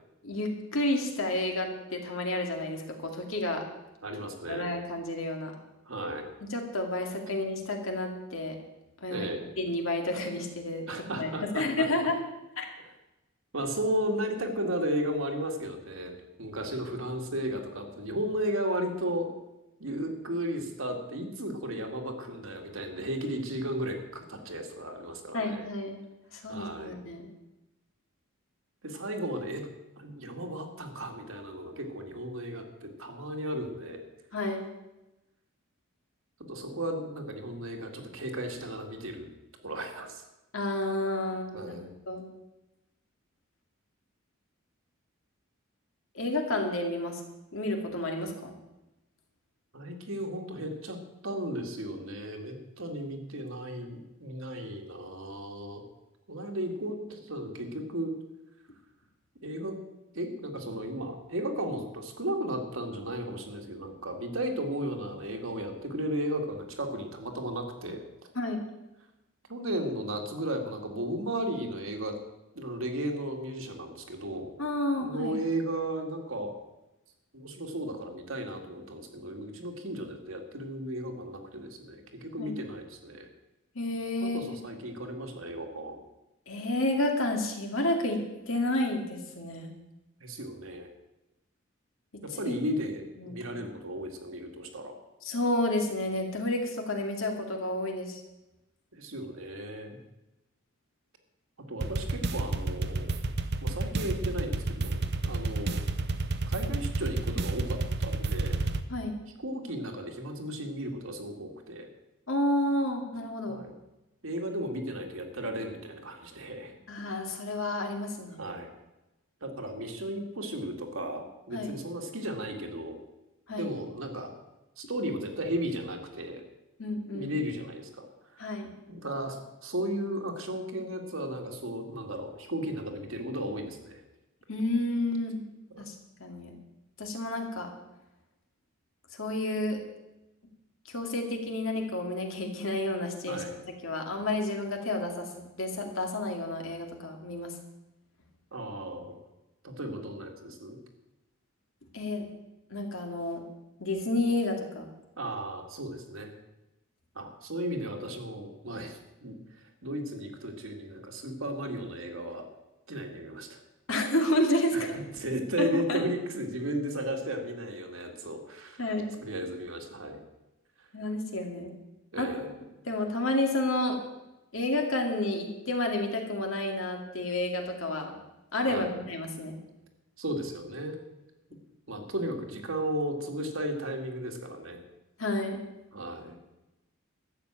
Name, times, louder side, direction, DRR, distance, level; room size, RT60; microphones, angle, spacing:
voice 1, 0.2-3.6 4.5-5.5 6.5-8.6 9.0-9.3 9.6-12.2 12.6-12.7 25.3-26.0 26.3-27.3 34.3-34.6 40.5-41.5 42.1-42.3 46.1-47.2 47.5-48.5 68.3-68.6 74.6-75.3 82.4-82.6 83.8-84.6 86.5-88.2 88.5-89.7 92.3-92.6 93.2-93.6 95.2-98.2 108.9-109.1 112.3-113.6 116.9-118.5 121.5-121.7 123.5-123.7 126.8-127.3 128.4-128.7 134.5-135.4 135.8-135.9 136.2-136.6 137.0-137.7 139.1-139.8 140.9-145.3 145.6-147.5 151.9-152.3 152.7-153.4 153.8-154.9 163.9-165.0 165.6-166.0 168.8-169.1 170.9-171.8 172.1-172.4 172.9-174.0 174.5-178.1 178.5-179.6 185.2-185.6, left 1 dB, 75° left, 3 dB, 2.3 m, -30 dB
voice 2, 4.0-4.7 5.9-6.3 9.1-9.5 10.9-11.9 13.5-16.1 16.4-19.3 19.8-25.6 26.5-27.0 28.8-29.7 30.0-34.0 36.5-39.3 39.6-40.2 41.5-41.9 49.7-51.0 51.2-55.8 56.3-58.1 59.4-59.7 60.1-68.0 69.5-72.1 72.6-74.5 75.0-76.5 77.3-83.3 84.2-86.0 90.2-90.9 92.2-94.9 98.9-100.0 101.7-103.2 103.6-105.8 106.5-108.6 109.4-111.9 113.4-113.7 114.2-116.8 118.4-118.7 119.4-123.0 123.5-124.3 124.8-126.4 127.1-128.1 128.3-128.5 128.9-134.0 135.7-135.8 143.3-143.5 148.5-149.1 149.6-150.8 155.2-156.3 157.2-159.4 159.8-162.5 162.9-163.6 164.7-168.8 169.2-170.2 172.1-172.5 178.7-178.9 180.2-181.0 181.9-184.8 185.9-186.4, right 1 dB, 75° right, 3 dB, 2.1 m, -35 dB
sound 1, 101.8-108.8, right 2 dB, 50° right, 0.8 m, -30 dB
12.5 x 7.4 x 8.9 m, 0.98 s
head